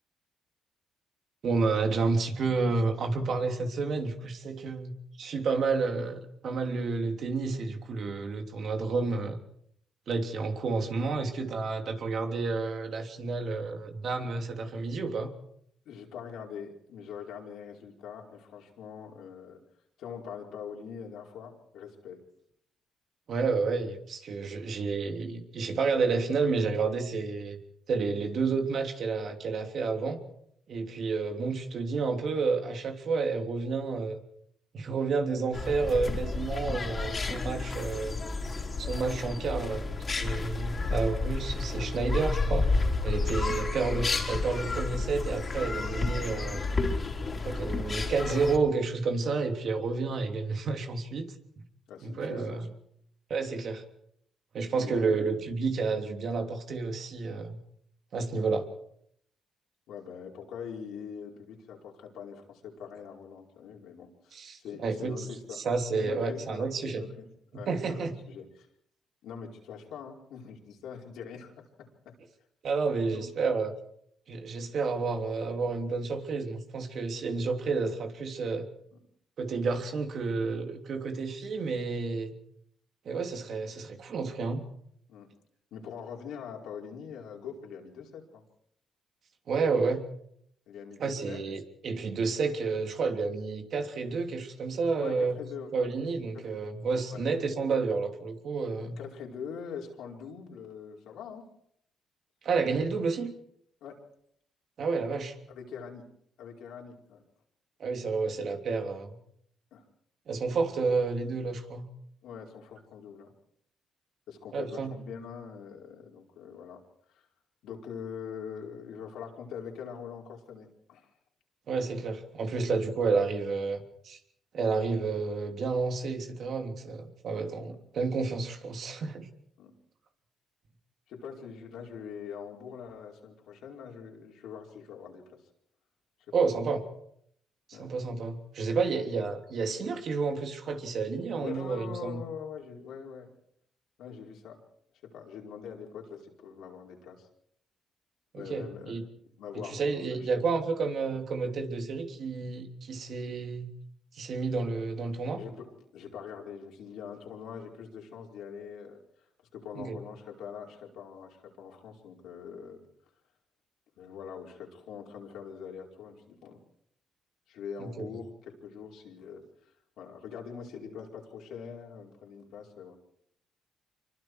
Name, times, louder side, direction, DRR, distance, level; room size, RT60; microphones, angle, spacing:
voice 1, 1.4-9.4 10.1-15.3 23.3-27.6 27.9-30.2 30.7-34.2 34.7-38.2 38.8-42.7 43.0-46.6 47.4-51.3 52.0-52.6 53.3-53.8 54.5-57.6 58.1-58.7 64.3-67.1 67.5-68.1 72.6-73.7 74.3-78.7 79.4-82.4 83.0-84.7 89.5-90.0 91.0-95.4 95.7-99.0 102.4-103.3 104.8-105.3 107.8-109.1 110.3-111.9 114.5-114.9 121.7-124.2 124.5-129.3 136.3-136.8 137.7-142.2 148.3-149.0 149.7-153.7 154.1-155.4 159.7-160.0 167.8-168.1, right 4 dB, 60° right, 4 dB, 3.2 m, -30 dB
voice 2, 15.8-19.6 20.0-22.2 47.7-47.9 51.9-52.6 54.8-55.3 59.9-65.6 65.9-67.3 67.5-68.7 69.2-72.2 73.1-73.3 78.9-79.0 85.1-85.3 85.7-88.4 90.7-91.4 95.0-95.9 96.3-96.6 97.1-97.2 98.8-101.5 103.8-104.0 105.5-106.0 106.4-107.2 109.7-109.8 112.2-113.3 114.3-116.8 117.1-117.2 117.6-121.1 127.7-127.8 129.6-129.7 131.1-135.4 137.7-137.8 141.3-143.3 144.0-144.6 145.0-147.3 148.3-148.9 149.4-150.3 155.4-159.0 159.5-162.8 164.0-166.6 167.5-169.4 170.0-173.0, left 7 dB, 85° left, 0 dB, 4.9 m, -43 dB
sound 1, 35.5-48.6, left 3 dB, 35° left, 3.8 m, -31 dB
26.5 x 24.0 x 4.8 m, 0.71 s
cardioid pair, 90°, 0 cm